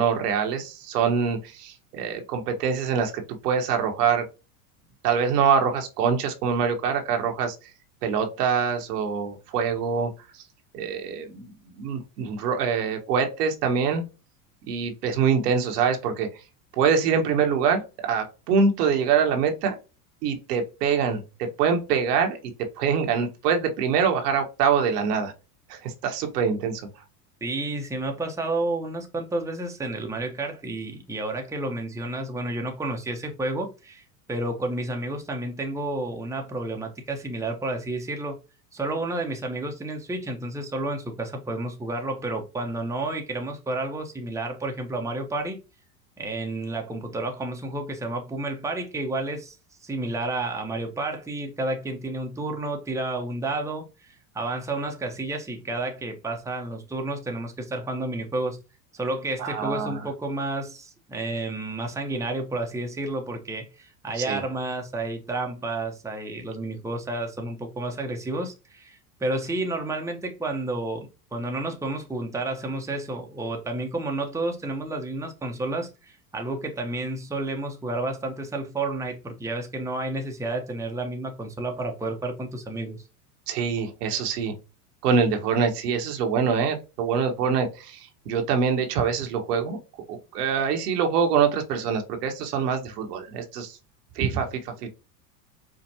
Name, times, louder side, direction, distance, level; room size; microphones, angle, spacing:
voice 1, 0.0-4.2 5.0-7.6 8.0-10.4 10.7-14.0 14.7-16.3 16.8-19.7 20.2-22.4 22.8-25.3 25.7-26.9 59.4-60.0 64.2-64.4 83.5-84.5 85.0-89.8 90.1-93.8 94.1-94.9, right 6 dB, 80° right, 1.4 m, -24 dB
voice 2, 27.4-34.0 34.3-38.4 38.7-45.6 46.2-49.5 49.8-58.6 58.9-83.0, right 2 dB, 5° right, 0.9 m, -31 dB
5.0 x 2.5 x 2.8 m
hypercardioid pair, 100°, 47 cm